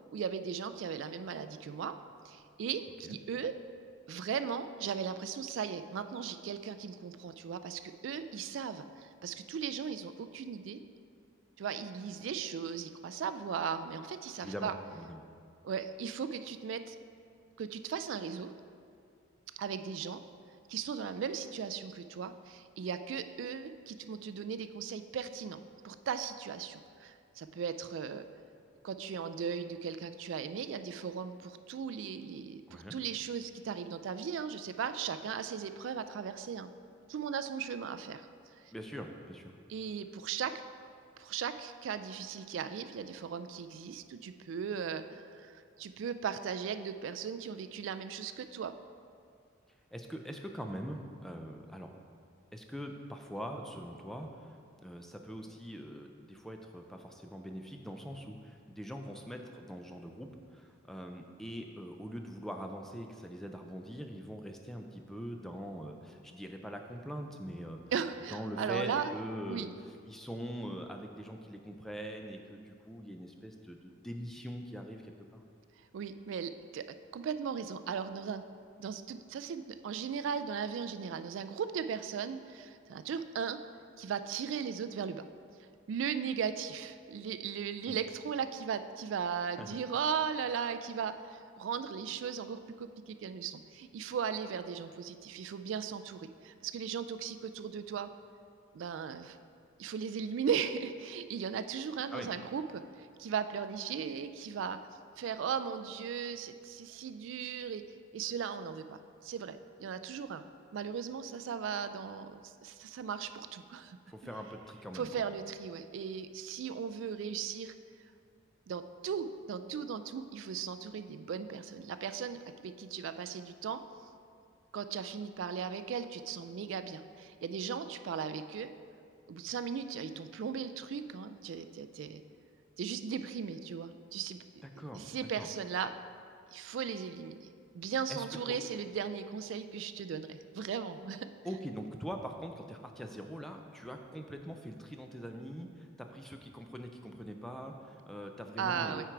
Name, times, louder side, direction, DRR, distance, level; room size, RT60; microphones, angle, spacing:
voice 1, 0.1-2.0 2.3-3.6 4.1-10.8 11.6-14.7 15.6-17.0 17.6-18.5 19.6-20.2 20.7-25.6 25.8-28.2 28.8-36.7 37.1-38.3 39.7-40.5 41.2-48.7 67.9-69.1 69.5-69.7 75.9-76.9 77.1-78.4 78.8-83.6 84.0-85.2 85.9-98.1 98.7-99.4 99.8-104.8 105.2-107.8 108.1-110.4 110.7-114.0 114.9-117.7 118.7-123.8 124.7-128.7 129.3-132.2 132.8-134.4 134.9-135.9 136.5-137.5 137.7-141.3 148.6-149.0, right 7 dB, 70° right, 11 dB, 0.3 m, -37 dB
voice 2, 14.4-15.2 32.7-33.0 38.7-39.5 49.9-52.0 52.5-67.8 68.3-75.4 87.9-88.0 89.6-89.8 102.1-102.3 114.0-115.1 134.6-135.5 138.1-138.6 141.4-149.0, equal, ahead, 3 dB, 0.4 m, -43 dB
8.6 x 4.5 x 4.6 m, 2.3 s
head